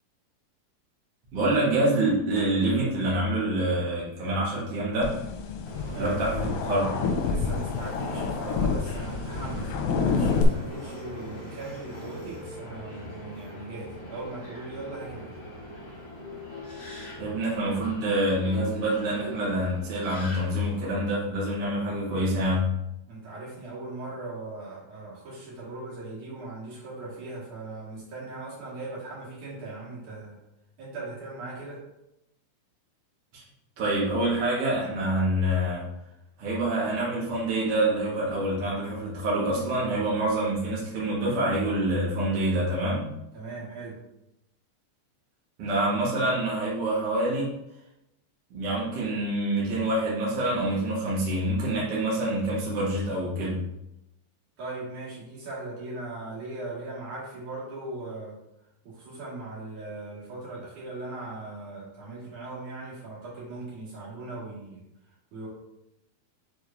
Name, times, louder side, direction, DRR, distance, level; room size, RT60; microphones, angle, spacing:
voice 1, 1.3-5.2 5.9-6.9 17.2-22.7 33.3-33.4 33.8-35.9 36.4-43.1 45.6-47.5 48.5-53.6, right 1 dB, 80° right, -7 dB, 1.3 m, -26 dB
sound 1, 5.0-10.4, left 5 dB, 85° left, 3.2 m, -29 dB
Subway metro underground, 5.6-20.9, left 1 dB, 35° left, 1.9 m, -39 dB
voice 2, 5.9-6.3 7.2-15.3 23.1-30.4 30.8-31.8 43.3-44.0 54.6-58.3 58.8-64.8 65.3-65.5, right 2 dB, 50° right, -8 dB, 3.2 m, -39 dB
7.2 x 4.8 x 2.8 m, 0.86 s
omnidirectional pair, 5.6 m